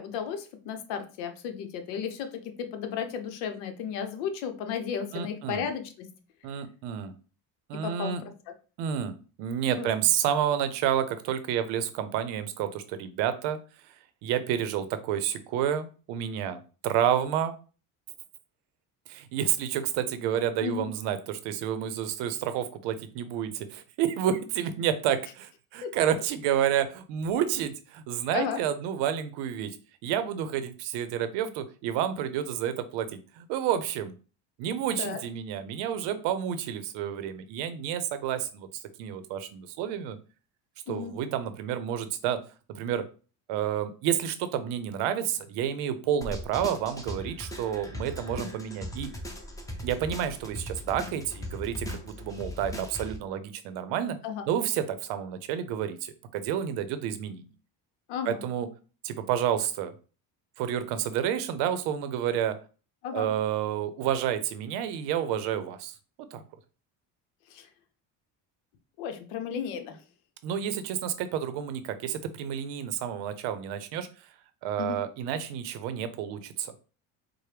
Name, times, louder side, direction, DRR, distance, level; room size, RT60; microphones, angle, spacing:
voice 1, 0.0-2.3 2.6-6.1 7.8-8.1 9.7-9.9 20.6-20.8 25.8-25.9 28.3-28.6 35.0-35.2 40.9-41.1 54.2-54.5 58.1-58.4 63.0-63.3 67.5-67.6 69.0-70.0 74.8-75.0, left 7 dB, 90° left, 7 dB, 0.8 m, -34 dB
voice 2, 5.1-5.7 6.4-7.1 7.7-8.2 8.8-13.6 14.2-17.6 19.1-29.8 30.0-34.1 34.6-38.7 39.0-40.2 40.9-42.4 42.7-43.0 43.5-49.1 49.8-54.2 54.5-57.5 58.3-58.7 59.0-59.9 60.6-62.6 63.1-65.9 66.3-66.4 70.4-74.1 74.6-76.7, right 9 dB, 85° right, 11 dB, 0.7 m, -30 dB
sound 1, 46.2-53.2, left 1 dB, 10° left, 0.7 m, -38 dB
4.6 x 2.1 x 3.3 m, 0.35 s
cardioid pair, 115°, 40 cm